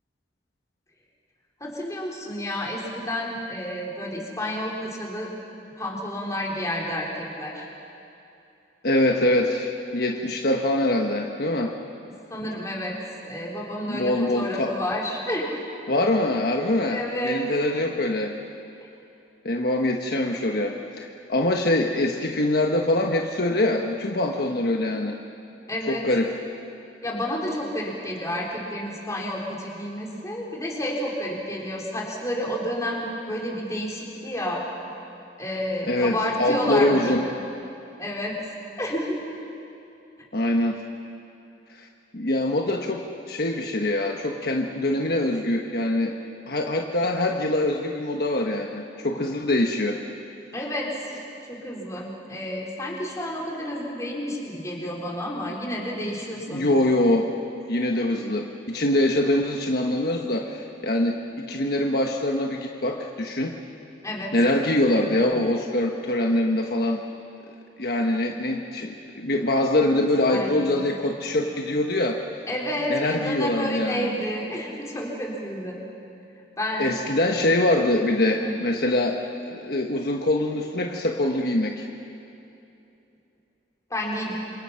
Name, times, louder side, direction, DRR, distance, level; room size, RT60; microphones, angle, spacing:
voice 1, 1.6-5.3 5.8-7.7 12.3-13.0 13.2-15.5 16.9-17.4 25.7-26.1 27.0-34.6 35.4-37.2 38.0-38.4 38.8-39.2 50.5-50.9 51.4-56.8 64.0-64.4 70.3-70.8 72.5-75.8 76.6-77.0 78.4-78.6 83.9-84.5, equal, 15° left, -3 dB, 4.0 m, -30 dB
voice 2, 8.8-11.7 13.9-14.7 15.9-18.3 19.4-25.2 25.9-26.3 35.9-37.2 40.3-40.8 41.7-41.9 42.1-46.1 46.5-50.0 56.5-57.3 57.7-63.6 64.3-67.0 67.8-72.2 72.9-74.1 76.8-79.2 79.5-81.9, left 1 dB, 55° left, 1 dB, 1.3 m, -24 dB
28.5 x 27.0 x 5.8 m, 2.8 s
head